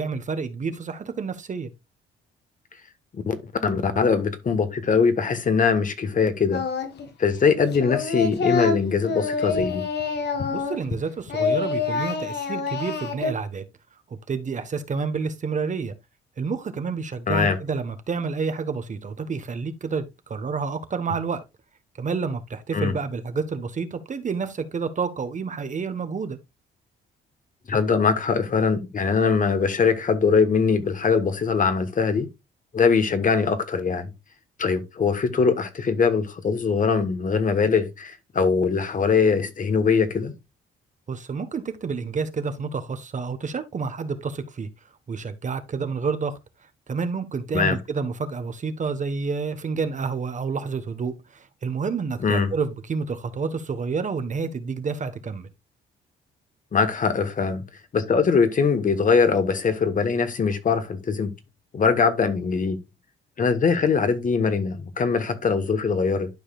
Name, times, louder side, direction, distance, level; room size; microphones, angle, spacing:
voice 1, 0.0-1.7 10.5-13.6 14.3-15.9 16.4-21.4 22.0-26.4 41.1-44.7 45.1-46.4 46.9-55.5, right 5 dB, 40° right, 1.2 m, -29 dB
voice 2, 3.1-6.6 7.2-9.8 17.3-17.6 22.7-22.9 27.7-32.3 32.7-34.1 34.6-40.3 47.5-47.8 52.2-52.5 56.7-57.6 57.9-61.3 61.7-62.8 63.4-66.3, left 5 dB, 40° left, 1.3 m, -22 dB
Singing, 6.5-7.1 7.3-11.0 11.3-13.3, left 5 dB, 60° left, 1.7 m, -26 dB
12.0 x 4.8 x 2.3 m
cardioid pair, 90°, 20 cm